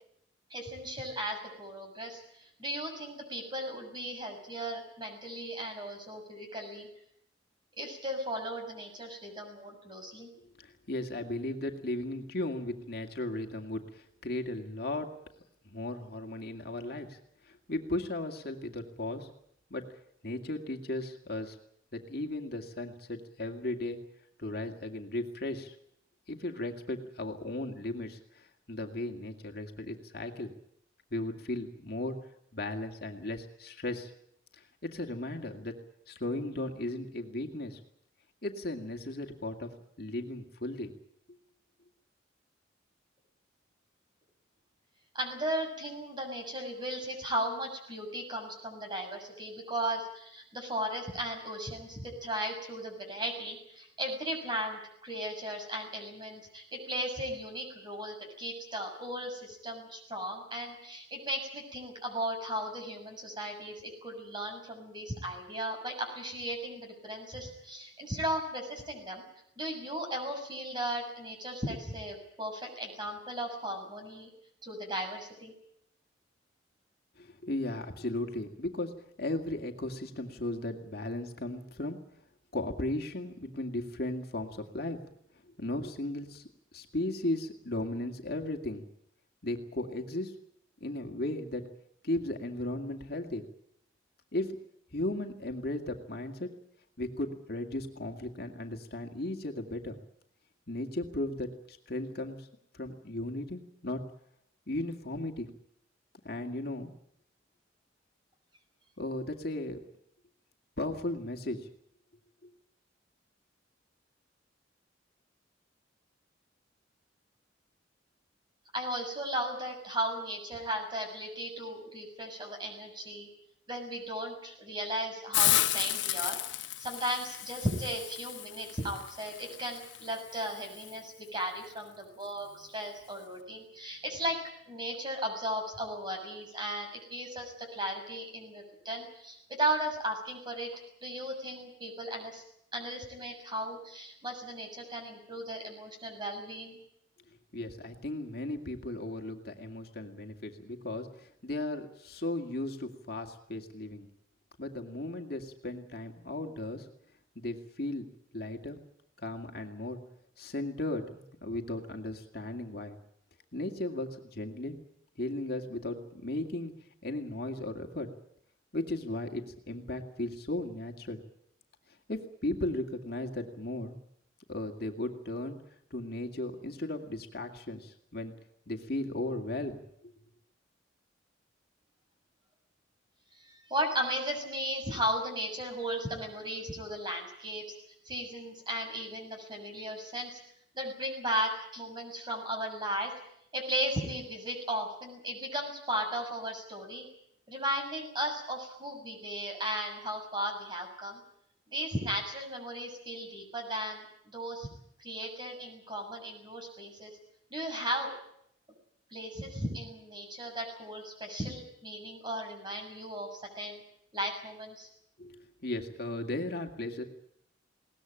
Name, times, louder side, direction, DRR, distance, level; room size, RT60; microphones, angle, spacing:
voice 1, 0.5-6.9 7.8-10.3 45.1-69.2 69.6-74.3 74.6-75.5 118.7-123.3 123.7-126.4 126.8-134.4 134.7-142.4 142.7-146.8 183.3-187.6 188.0-190.4 190.7-193.1 193.5-197.0 197.5-201.2 201.7-204.7 205.0-207.1 207.5-208.1 209.1-213.8 214.1-214.9, equal, 25° right, 4 dB, 6.8 m, -36 dB
voice 2, 10.6-15.1 15.7-17.2 17.4-19.3 19.7-19.9 20.2-21.6 21.9-24.0 24.4-25.7 26.3-30.5 31.1-32.2 32.5-34.1 34.5-35.8 36.1-37.8 38.4-40.9 77.2-78.9 79.2-82.0 82.5-85.0 85.6-86.4 86.7-88.8 89.4-90.3 90.8-91.7 92.0-93.4 94.3-94.5 94.9-96.5 97.0-100.0 100.7-102.5 102.7-104.0 104.7-105.5 106.2-106.9 109.0-109.8 110.8-111.7 147.5-154.1 154.6-156.9 157.4-158.1 158.3-158.8 159.2-160.0 160.4-163.0 163.5-164.8 165.2-168.1 168.7-171.2 171.9-173.9 174.5-175.6 175.9-178.3 178.7-179.8 215.2-217.0, left 1 dB, 55° left, 4 dB, 2.2 m, -36 dB
Hiss, 125.3-131.0, left 14 dB, 80° left, 1.0 m, -32 dB
21.5 x 18.5 x 8.9 m, 0.73 s
head